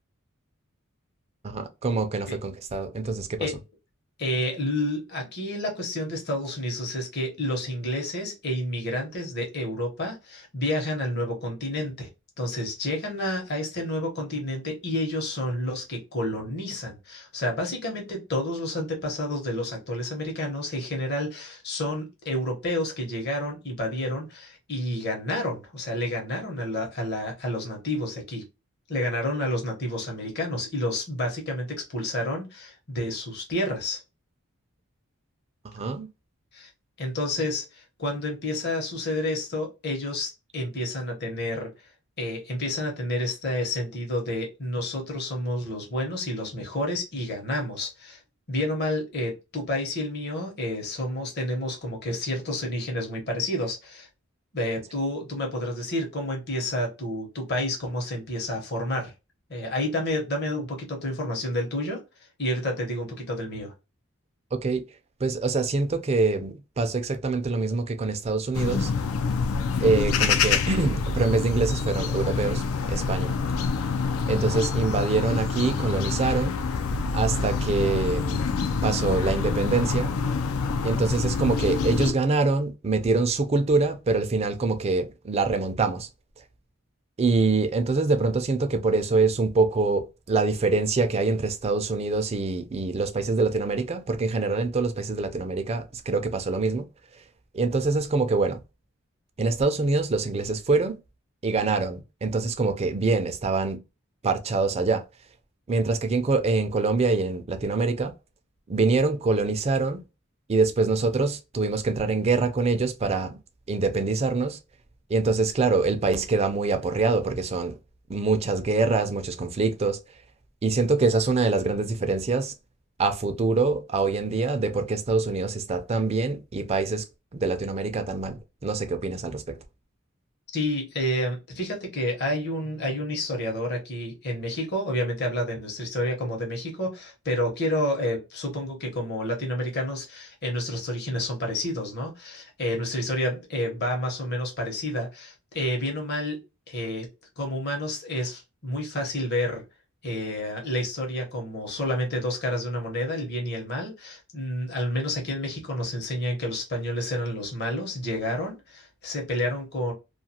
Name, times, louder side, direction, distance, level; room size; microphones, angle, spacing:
voice 1, 1.4-3.5 35.6-36.1 64.5-64.8 65.2-68.9 69.8-73.3 74.3-76.5 77.1-78.5 78.8-80.1 80.8-86.1 87.2-96.9 97.5-98.6 99.4-101.0 101.4-103.8 104.2-105.0 105.7-108.1 108.7-110.0 110.5-113.4 113.7-114.6 115.1-117.8 118.1-120.0 120.6-122.5 123.0-127.0 127.3-129.6, right 3 dB, 30° right, 0.4 m, -25 dB
voice 2, 4.2-12.1 12.4-28.4 28.9-34.0 36.5-36.7 37.0-41.7 42.2-48.2 48.5-54.1 54.5-59.1 59.5-62.0 62.4-63.7 130.5-146.4 146.7-147.1 147.4-149.6 150.0-159.9, left 1 dB, 50° left, 0.9 m, -29 dB
sound 1, 68.5-82.1, left 5 dB, 80° left, 0.4 m, -26 dB
2.4 x 2.3 x 2.7 m
head